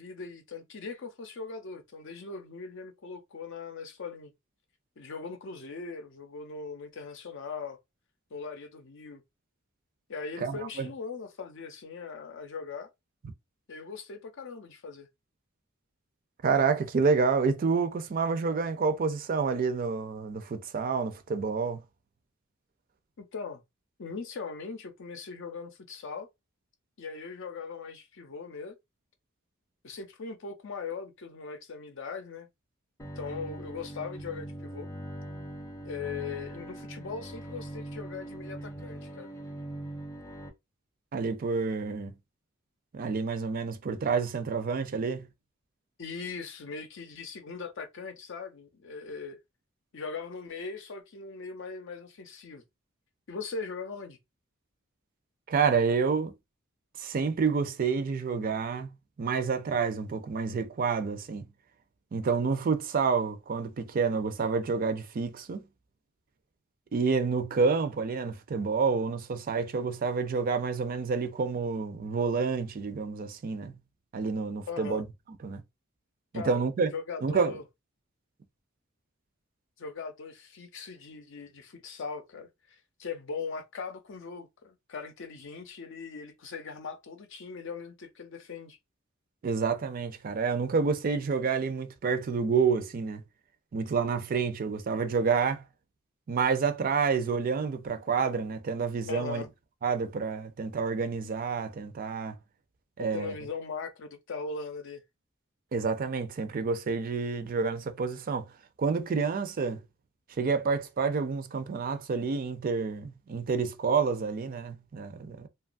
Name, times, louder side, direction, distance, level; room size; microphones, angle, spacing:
voice 1, 0.0-4.3 5.0-7.8 8.3-9.2 10.1-12.9 13.7-15.1 23.2-23.6 24.0-26.3 27.0-28.8 29.8-32.5 33.2-34.9 35.8-39.3 46.0-49.4 49.9-52.6 53.3-54.2 74.7-75.0 76.3-77.6 79.8-88.8 99.1-99.5 103.1-105.0, left 5 dB, 65° left, 0.6 m, -40 dB
voice 2, 10.4-10.9 16.4-21.8 41.1-42.1 42.9-45.3 55.5-56.3 57.0-58.9 59.2-61.4 62.1-65.6 66.9-73.7 74.1-75.0 75.4-75.6 76.3-76.9 77.2-77.6 89.4-93.2 93.7-95.6 96.3-99.4 99.8-102.4 103.0-103.3 105.7-108.5 108.8-109.8 110.4-115.5, right 5 dB, 45° right, 0.4 m, -28 dB
Bowed string instrument, 33.0-40.5, right 1 dB, 15° left, 0.4 m, -41 dB
2.9 x 2.3 x 2.5 m
head